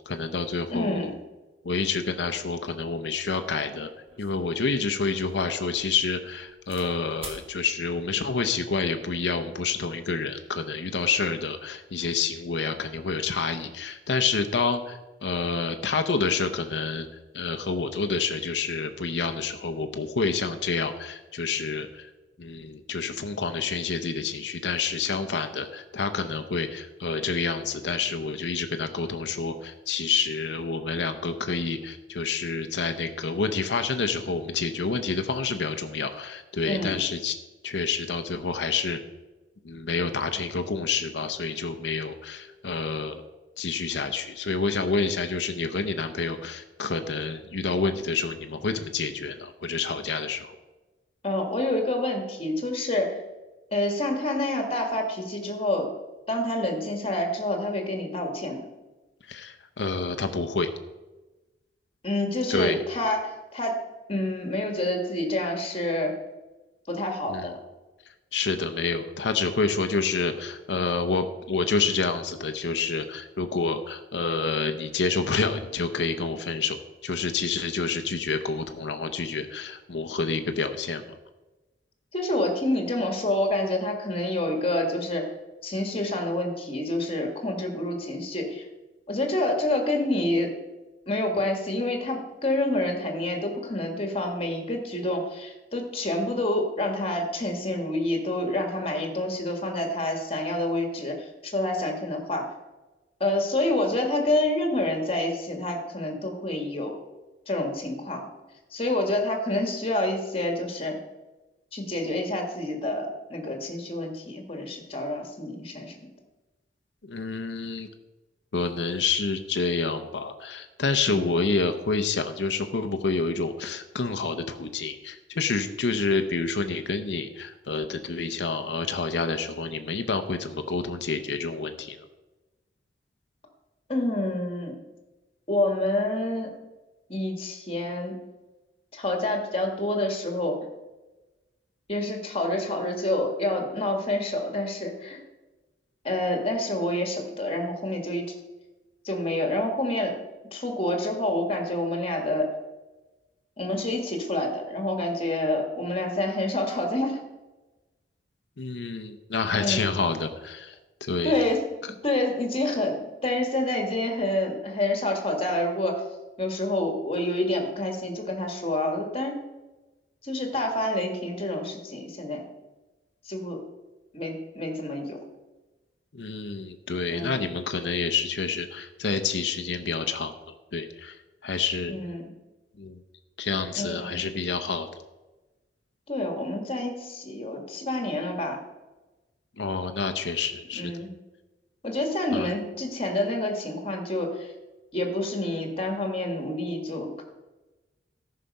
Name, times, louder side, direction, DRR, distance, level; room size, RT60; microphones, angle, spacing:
voice 1, 0.1-1.1 1.6-3.9 4.2-17.1 17.3-22.1 22.4-37.4 37.6-39.0 39.6-43.2 43.6-50.6 59.3-60.7 62.5-62.8 67.3-67.5 68.3-81.0 117.0-117.9 118.5-132.0 158.6-161.3 176.1-180.3 180.7-181.9 182.8-183.0 183.4-184.9 189.6-190.9 192.3-192.5, left 4 dB, 75° left, 7 dB, 0.7 m, -28 dB
voice 2, 0.7-1.1 36.7-36.9 51.2-53.2 53.7-55.9 56.3-58.6 62.0-63.8 64.1-66.1 66.9-67.5 82.1-85.3 85.6-88.7 89.1-90.5 91.1-102.4 103.2-107.0 107.5-108.2 108.7-111.0 111.7-115.9 121.1-121.4 133.9-134.7 135.5-136.5 137.1-138.1 138.9-140.6 141.9-145.2 146.0-148.3 149.0-150.1 150.5-152.5 153.6-157.2 159.5-159.9 161.2-161.6 162.0-166.0 166.4-169.3 170.2-172.4 173.2-173.6 174.1-175.2 177.1-177.4 181.9-182.2 183.8-184.2 186.1-188.6 190.8-191.1 191.8-194.5 194.9-197.2, left 1 dB, 35° left, 3 dB, 1.7 m, -28 dB
sound 1, 4.1-6.9 7.2-7.5 8.3-8.7, right 3 dB, 35° right, 1.6 m, -46 dB
13.5 x 5.7 x 5.3 m, 1.1 s
head